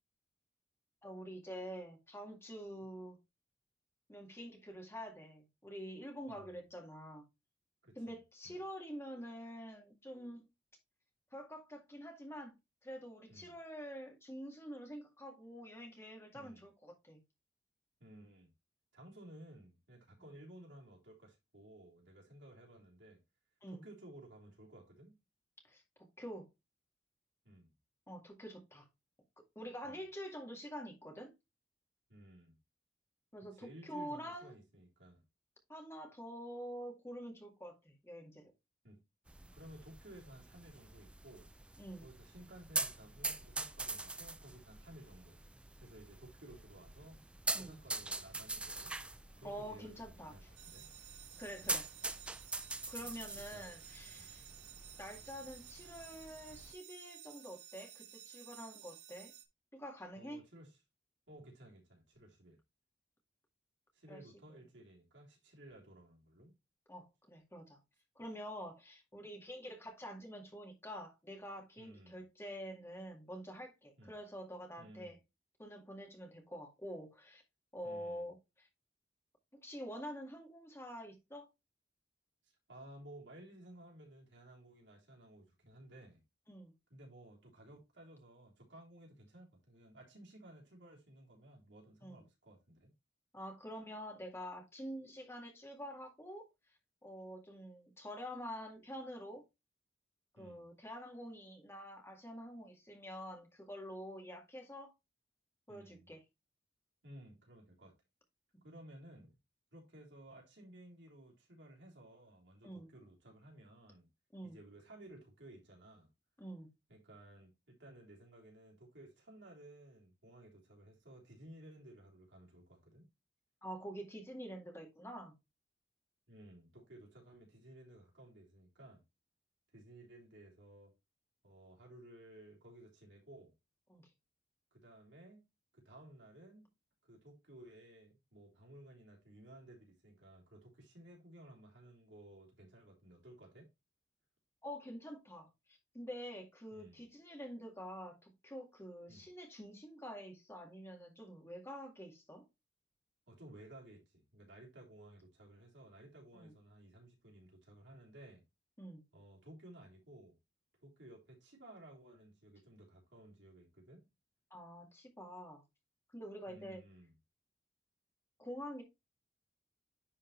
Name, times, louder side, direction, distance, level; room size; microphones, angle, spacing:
voice 1, 1.0-3.2 4.1-7.3 8.0-10.5 11.3-12.6 12.8-17.2 23.6-23.8 25.6-25.8 26.2-26.5 28.1-28.9 29.6-31.3 33.3-34.6 35.7-38.5 41.8-42.0 47.5-47.7 49.4-50.4 51.4-51.9 52.9-54.5 55.0-59.3 59.7-60.4 64.1-64.2 64.5-64.6 66.9-67.8 68.2-75.2 75.6-77.4 77.7-78.7 79.5-81.5 86.5-86.7 92.0-92.2 93.3-96.5 97.0-99.4 100.4-104.9 105.7-106.2 112.6-112.9 114.3-114.6 116.4-116.7 123.6-125.3 133.9-134.1 144.6-152.4 156.3-156.5 158.8-159.0 164.5-165.6 166.1-166.8 168.4-168.8, equal, 15° left, 2.0 m, -47 dB
voice 2, 6.3-6.6 7.8-8.2 8.4-8.6 13.3-13.5 16.3-16.6 18.0-18.5 18.9-23.2 23.7-25.2 27.4-27.7 29.8-30.0 32.1-32.6 33.5-35.2 38.8-39.0 39.5-41.5 42.0-45.4 45.8-47.2 47.6-49.0 49.4-50.9 51.6-51.8 53.0-53.7 54.2-54.3 60.2-60.8 61.3-62.6 63.9-66.5 71.8-72.2 74.0-74.1 74.8-75.2 77.8-78.3 82.4-86.2 86.9-92.9 100.4-100.6 105.7-106.1 107.0-107.9 108.6-109.3 109.7-114.1 114.4-116.1 116.9-123.1 126.3-129.0 129.7-130.9 131.4-133.5 134.7-135.4 135.7-136.7 137.0-143.7 146.7-147.0 149.1-149.2 153.3-158.4 159.1-160.4 160.8-164.0 166.5-167.1, right 1 dB, 90° right, 3.5 m, -56 dB
sound 1, 39.3-56.7, right 2 dB, 5° right, 0.3 m, -44 dB
sound 2, 50.6-59.4, right 12 dB, 65° right, 1.1 m, -55 dB
10.5 x 4.2 x 3.2 m
head